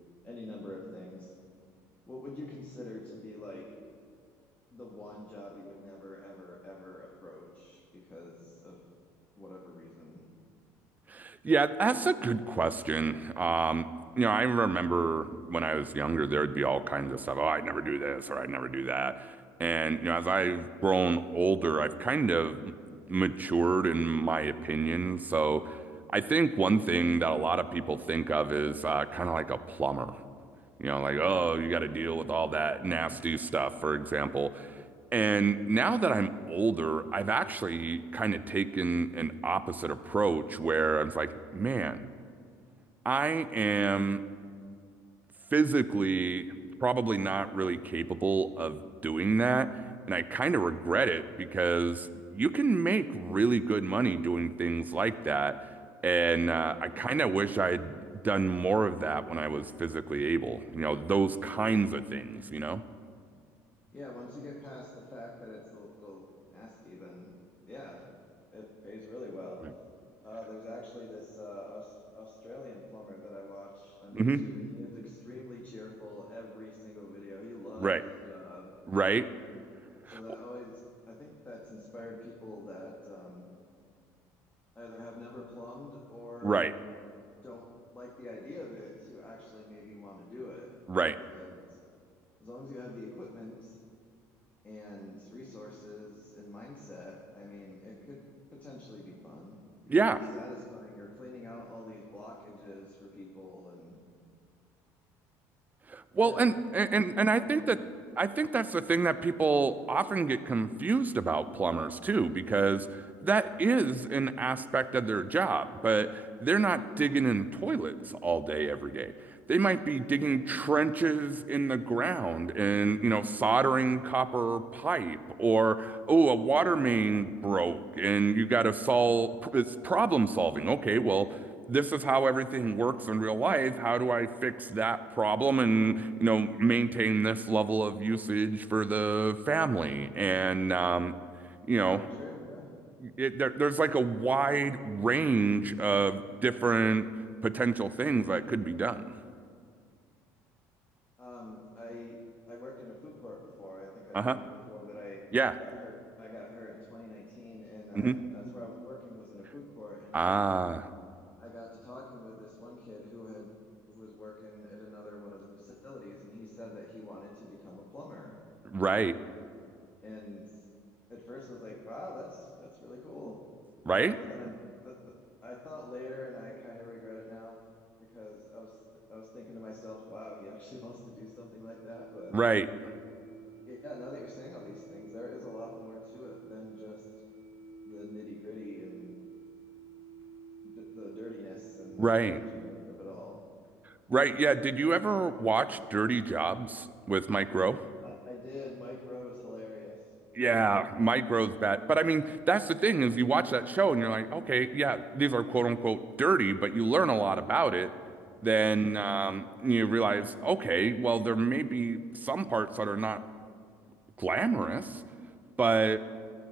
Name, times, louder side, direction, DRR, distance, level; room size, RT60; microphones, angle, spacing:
voice 1, 0.2-1.3 2.1-3.6 4.7-8.8 9.4-10.3 31.9-32.5 32.8-33.1 56.9-57.7 63.9-66.2 66.5-67.3 67.6-68.0 68.5-69.6 70.2-78.8 80.0-83.5 84.7-86.6 87.4-87.6 87.9-90.7 91.2-91.8 92.4-93.8 94.6-98.2 98.5-99.6 99.8-104.0 106.2-107.1 107.3-107.8 120.1-120.6 121.0-121.1 141.9-142.7 151.2-152.2 152.4-155.2 155.6-160.4 161.4-163.5 163.9-168.4 170.0-170.7 171.1-173.4 173.9-174.5 174.8-175.1 175.4-177.6 178.1-178.8 179.1-182.3 183.7-187.0 187.8-189.1 190.6-193.4 197.6-197.8 198.0-200.1 208.7-209.1, left 1 dB, 20° left, -3 dB, 1.6 m, -46 dB
voice 2, 11.1-13.9 14.2-19.3 19.6-22.7 23.1-25.8 26.1-30.1 30.8-34.8 35.1-42.0 43.1-44.2 45.5-46.5 46.8-49.8 50.1-52.1 52.3-55.5 56.0-57.9 58.2-62.8 74.1-74.4 77.8-78.0 78.9-79.2 80.1-80.2 86.4-86.7 90.9-91.2 99.9-100.2 105.9-107.8 108.2-119.1 119.5-131.4 131.7-141.1 141.7-142.0 143.0-147.1 147.4-149.0 154.1-154.4 155.3-155.5 157.9-158.2 160.1-160.8 168.7-169.1 173.9-174.1 182.3-182.7 192.0-192.4 194.1-197.8 200.4-207.9 208.4-213.2 214.2-215.0 215.6-216.0, right 4 dB, 20° right, 14 dB, 0.4 m, -28 dB
sound 1, 181.8-192.7, right 6 dB, 60° right, 2.2 m, -50 dB
13.5 x 6.8 x 4.3 m, 2.2 s
supercardioid pair, 90°, 8 cm